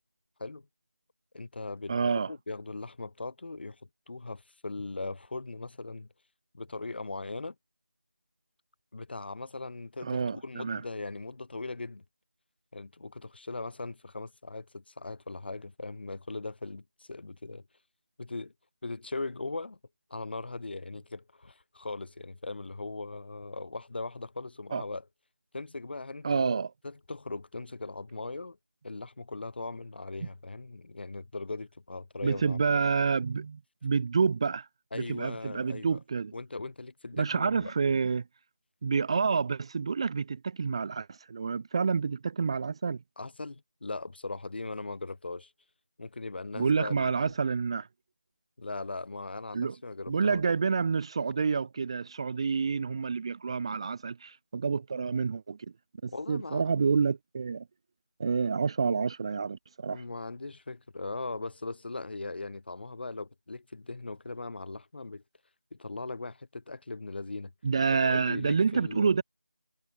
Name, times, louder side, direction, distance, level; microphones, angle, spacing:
voice 1, 1.3-3.8 4.1-6.1 6.5-7.5 8.9-12.0 12.7-17.6 18.2-18.5 18.8-19.8 20.1-25.0 25.5-26.5 26.8-28.6 28.8-32.6 34.9-36.0 36.3-37.7 43.2-45.5 46.0-47.3 48.6-50.4 56.1-56.6 59.9-65.2 65.7-67.5 67.9-69.1, left 3 dB, 45° left, 6.6 m, -39 dB
voice 2, 1.9-2.3 10.0-10.8 24.7-24.8 26.2-26.7 32.2-34.7 34.9-36.3 37.1-38.2 38.8-43.0 46.5-47.9 49.5-49.8 50.1-55.6 56.0-57.7 58.2-60.0 67.6-69.2, right 5 dB, 25° right, 1.1 m, -28 dB
figure-of-eight pair, 170°, 7 cm